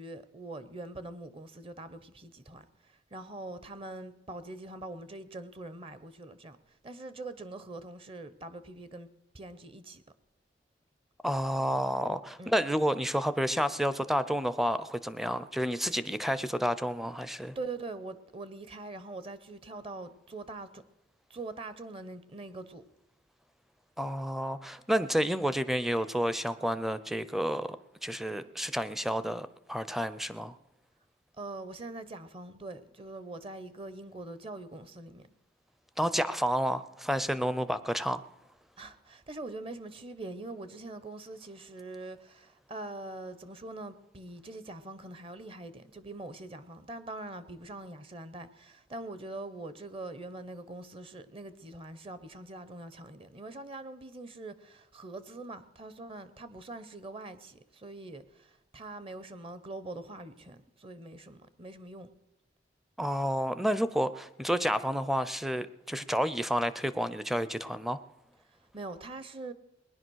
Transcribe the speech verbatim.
我原本的母公司就 W P P 集团，然后他们宝洁集团把我们这一整组人买过去了，这样。但是这个整个合同是 W P P 跟 P N G 一起的。哦，嗯。那如果你说，好比如下次要做大众的话，会怎么样呢？就是你自己离开去做大众吗？还是？对对对，我我离开，然后我再去跳到做大众做大众的那那个组。哦，那你在英国这边也有做相关的这个就是市场营销的 part time 是吗？呃，我现在在甲方，对，就是我在一个英国的教育公司里面。当甲方了，翻身农奴把歌唱。但是我觉得没什么区别，因为我之前的公司其实，呃，怎么说呢，比这些甲方可能还要厉害一点，就比某些甲方，但当然了，比不上雅诗兰黛。但我觉得我这个原本那个公司是那个集团是要比上汽大众要强一点，因为上汽大众毕竟是合资嘛，它算它不算是一个外企，所以它没有什么 global 的话语权，所以没什么没什么用。哦，那如果你做甲方的话，是就是找乙方来推广你的教育集团吗？没有，它是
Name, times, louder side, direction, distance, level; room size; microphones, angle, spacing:
voice 1, 0.0-6.6 6.8-9.1 9.3-10.0 12.4-12.5 17.5-20.8 21.3-22.8 31.4-35.3 38.8-62.1 68.5-69.5, right 2 dB, 30° right, 0.8 m, -43 dB
voice 2, 11.2-17.6 24.0-27.8 28.0-30.5 36.0-38.2 63.0-68.0, equal, ahead, 0.5 m, -30 dB
19.5 x 10.5 x 6.3 m
head